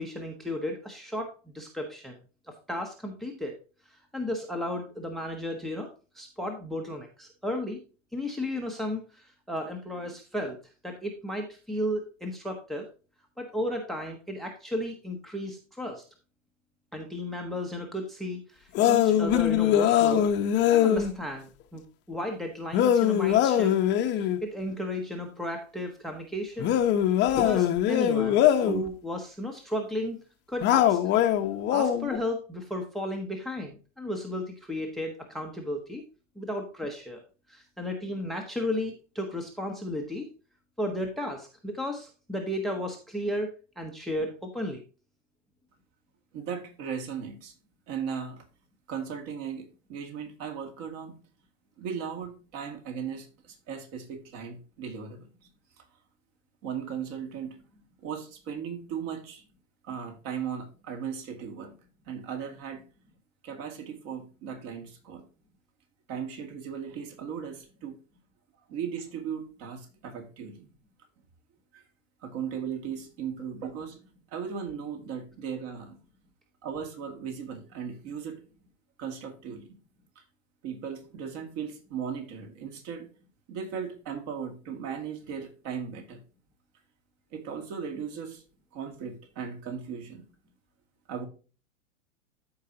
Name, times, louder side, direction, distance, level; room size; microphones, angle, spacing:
voice 1, 0.0-2.2 2.5-3.6 3.8-5.9 6.1-7.8 8.1-10.6 10.8-12.9 13.4-16.0 16.9-20.2 20.7-23.7 24.1-26.7 27.3-30.2 30.5-31.0 31.7-36.0 36.4-37.2 37.5-40.3 40.8-43.5 43.8-44.8, left 1 dB, ahead, 0.8 m, -34 dB
sound 1, 18.7-21.1 22.7-24.4 26.6-28.8 30.6-32.2, left 10 dB, 25° left, 0.9 m, -22 dB
voice 2, 46.3-47.6 47.9-48.4 48.9-51.2 51.8-55.3 55.8-55.9 56.6-59.4 59.8-61.8 62.1-62.9 63.4-65.3 66.1-68.0 68.7-70.7 71.7-71.8 72.2-74.0 74.3-76.0 76.6-78.4 79.0-79.8 80.2-80.3 80.6-83.1 83.5-86.2 87.3-88.4 88.7-90.2 91.1-91.3, right 7 dB, 40° right, 2.1 m, -37 dB
13.5 x 4.8 x 2.8 m
hypercardioid pair, 135°, 40 cm